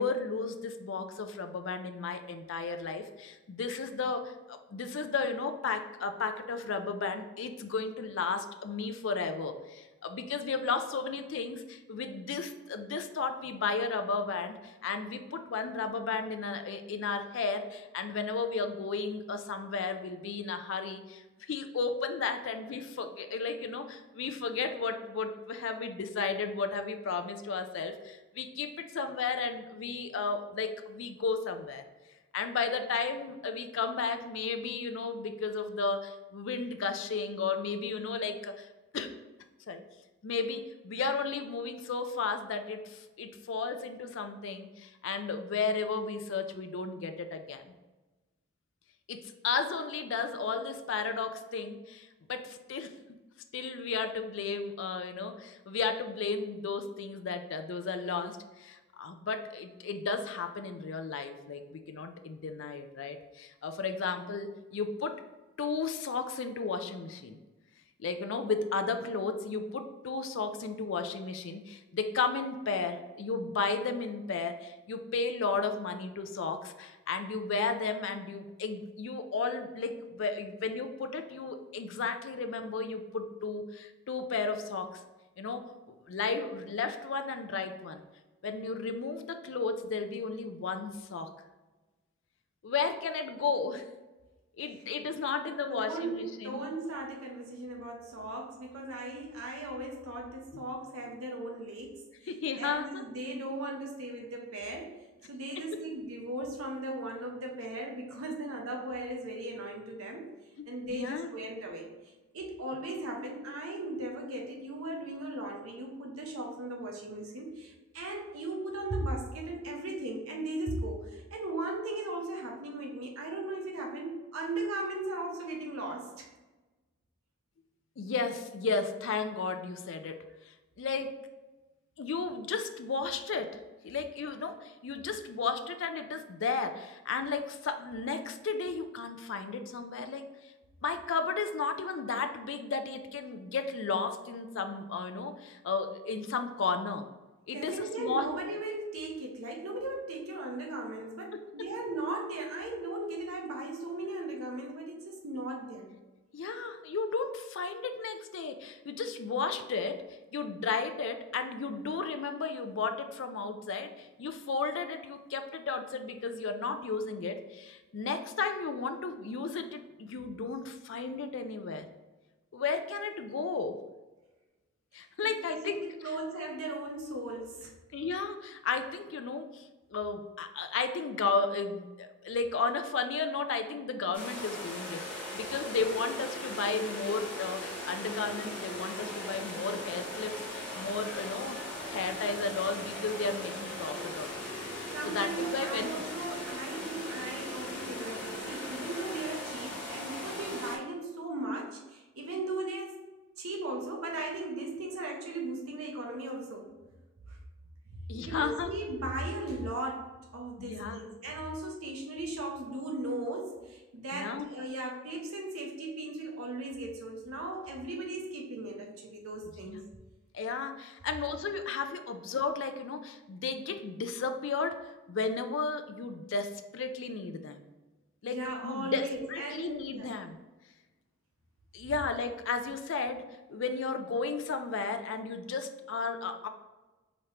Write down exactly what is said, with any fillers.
never lose this box of rubber band in my entire life. This is the this is the you know pack a packet of rubber band. It's going to last me forever. Uh, because we have lost so many things. With this this thought, we buy a rubber band and we put one rubber band in a, in our hair, and whenever we are going uh, somewhere, we'll be in a hurry. We open that and we forget, like you know we forget what what have we decided, what have we promised to ourselves. We keep it somewhere and we uh, like we go somewhere, and by the time uh, we come back, maybe you know because of the wind gushing, or maybe you know like sorry, maybe we are only moving so fast that it it falls into something, and wherever we search, we don't get it again. It's us only does all this paradox thing, but still still we are to blame, uh, you know we are to blame those things that uh, those are lost. Uh, but it, it does happen in real life, like we cannot in- deny it, right? Uh, for example, you put two socks into washing machine, like you know with other clothes. You put two socks into washing machine, they come in pair, you buy them in pair, you pay a lot of money to socks, and you wear them, and you ex- you all like whe- when you put it, you exactly remember you put two two pair of socks, you know live, left one and right one. When you remove the clothes, there'll be only one sock. Where can it go? it it is not in the washing Don't machine. don't start the conversation about socks because I I always thought the socks have their own legs Yeah. and they don't want to stay with the pair. So they just take divorce from the one of the pair because the other pair is very annoying to them and they just Yeah. went away. It always happened. I never get it. You were doing your laundry, you put the socks on the washing machine and you put on the basket and everything and they just go. And one thing is also happening with me. I don't know if it happened. Undergarments are also getting lost. Yes, yes, thank God you said it. Like, you just washed it. Like, you know, you just washed it and it is there. And, like, some, next day you can't find it somewhere. Like, my cupboard is not even that big that it can get lost in some, uh, you know, uh, in some corner. It is a Definitely, and nobody small. will take it. Like nobody will take your undergarments, but they are not there. I don't get it. I buy so many undergarments, but it's just not there. Yeah, you don't find it next day. You just washed it, you dried it, and you do remember you bought it from outside. You folded it, you kept it outside because you're not using it. Next time you want to use it, it you don't find it anywhere. Where can it go? Like, I Like think, the clothes have their own souls. yeah, I think, you know, uh, I, I think, gov- uh, like, on a funnier note, I think the government is doing it because they want us to buy more uh, undergarments, they want us to buy more hair clips, more, you know, hair ties and all because they are making profit out of it. So that is Sometimes why I when, also I I also figure out see even though they are cheap and because we buy them so much, even though they are cheap also, but I think these things are actually boosting the economy also. Because yeah, we buy a lot of these yeah, things, and also stationery shops do knows that yeah. uh, yeah, clips and safety pins will always get sold. So now everybody is keeping it actually those Yeah. things. Yeah, and also you have you observed, like you know they get disappeared whenever you desperately need them. Like Yeah, you always. desperately And need yeah. them. Yeah, like as you said, when you're going somewhere and you just are uh,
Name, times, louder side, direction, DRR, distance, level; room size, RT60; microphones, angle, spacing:
voice 1, 0.0-31.8 32.3-38.7 38.9-39.1 39.7-39.8 40.2-47.6 49.1-53.0 53.5-65.2 65.6-67.4 68.0-85.0 85.4-85.7 86.1-88.0 88.4-91.3 92.6-93.8 94.6-96.6 100.5-100.6 102.3-103.0 105.7-105.8 110.9-111.3 128.0-130.2 130.5-131.1 132.0-140.3 140.8-147.0 147.5-148.3 151.3-151.4 156.3-160.0 160.3-171.9 172.5-173.8 174.9-175.8 177.9-194.6 195.0-195.9 208.1-208.7 210.6-211.1 214.1-214.5 219.6-219.8 220.3-224.8 225.1-227.6 228.2-228.4 228.6-230.4 231.7-233.2 233.5-236.5, left 4 dB, 65° left, 7 dB, 0.4 m, -34 dB
voice 2, 95.7-102.0 102.6-104.9 105.3-110.3 110.7-111.9 112.3-126.3 147.5-156.0 175.2-177.7 194.9-203.0 203.4-206.7 207.3-207.4 208.3-219.9 228.3-230.1, right 2 dB, 85° right, 1 dB, 0.8 m, -37 dB
sound 1, 184.1-200.8, left 1 dB, 5° left, 0.7 m, -39 dB
5.0 x 3.2 x 2.8 m, 1.2 s
head